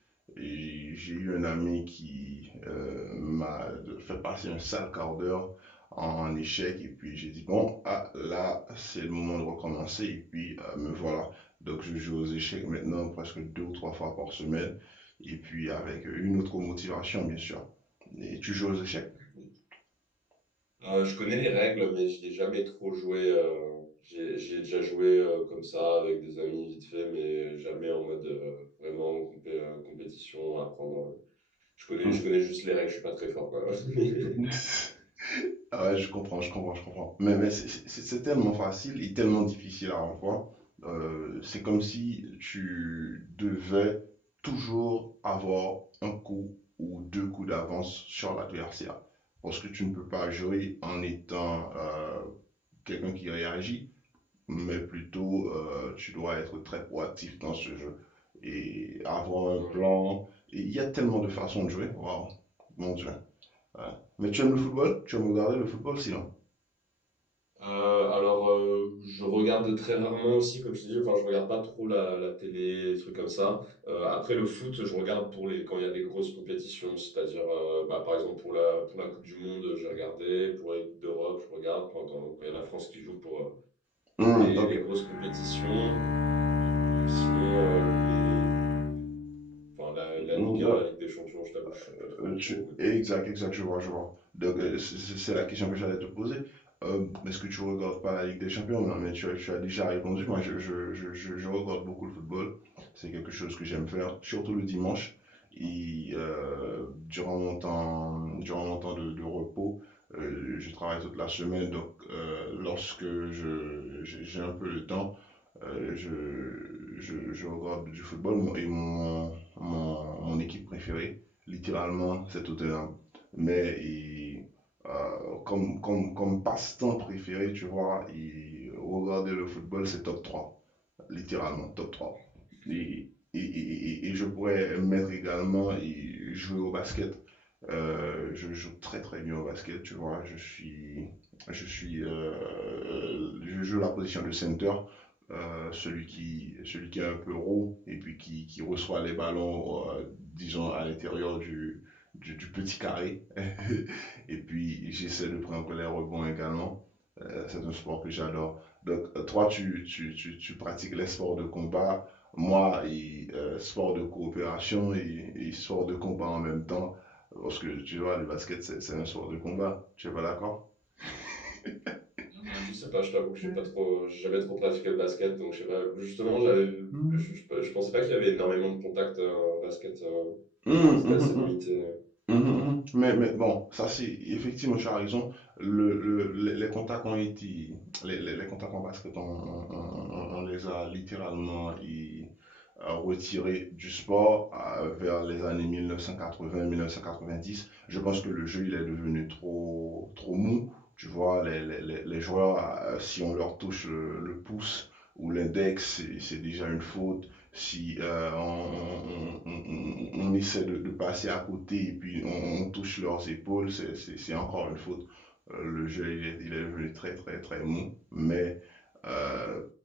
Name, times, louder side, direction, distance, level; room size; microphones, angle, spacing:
voice 1, 0.4-17.6 18.2-19.0 32.0-32.2 34.4-34.9 35.2-40.4 40.8-43.9 44.4-45.7 46.0-46.5 46.8-48.9 49.4-52.3 52.9-53.8 54.5-57.9 58.4-60.2 60.5-62.3 62.8-63.1 63.7-63.9 64.2-66.2 84.2-84.8 90.3-90.8 92.0-94.1 94.3-102.5 102.8-111.8 112.1-116.6 116.9-121.1 121.5-122.9 123.3-124.4 124.8-130.5 131.1-132.1 132.7-133.0 133.3-137.1 137.6-141.1 141.5-156.7 157.2-159.0 159.3-162.0 162.4-169.7 170.0-170.6 171.0-171.6 172.4-172.7 173.4-173.6 176.9-177.3 180.7-181.5 182.3-187.8 188.0-217.9 218.1-219.7, right 1 dB, 10° right, 0.4 m, -33 dB
voice 2, 20.8-31.2 31.8-34.4 59.6-59.7 67.6-83.5 84.3-86.1 86.9-88.6 89.8-92.7 132.7-132.8 146.1-146.3 172.3-180.3 181.1-181.9, right 1 dB, 40° right, 0.7 m, -31 dB
Bowed string instrument, 84.9-89.6, left 4 dB, 75° left, 0.4 m, -28 dB
2.1 x 2.1 x 2.8 m
head